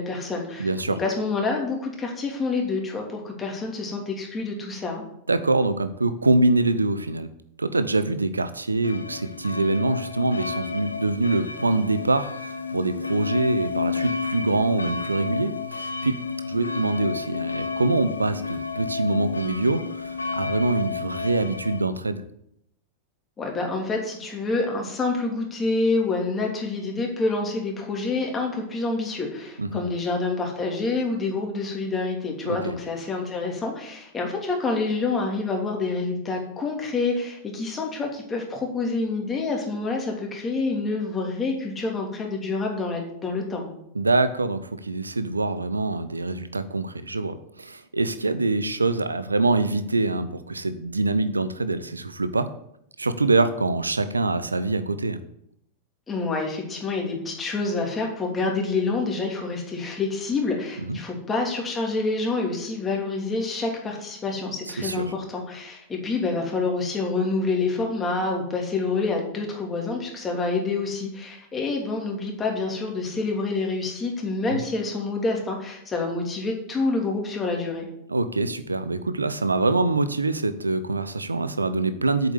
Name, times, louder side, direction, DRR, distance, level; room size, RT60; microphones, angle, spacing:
voice 1, 0.0-5.0 23.4-43.7 56.1-77.9, left 3 dB, 20° left, 1 dB, 3.0 m, -27 dB
voice 2, 0.6-1.0 5.3-7.3 7.6-16.2 16.5-22.2 29.6-29.8 32.5-32.7 43.9-52.5 53.0-55.2 60.9-61.0 64.8-65.1 74.5-74.6 78.1-82.3, right 2 dB, 80° right, 12 dB, 0.8 m, -24 dB
church bells, 8.8-21.8, left 5 dB, 80° left, 0.8 m, -31 dB
8.3 x 6.9 x 8.1 m, 0.75 s
figure-of-eight pair, 90°, 0 cm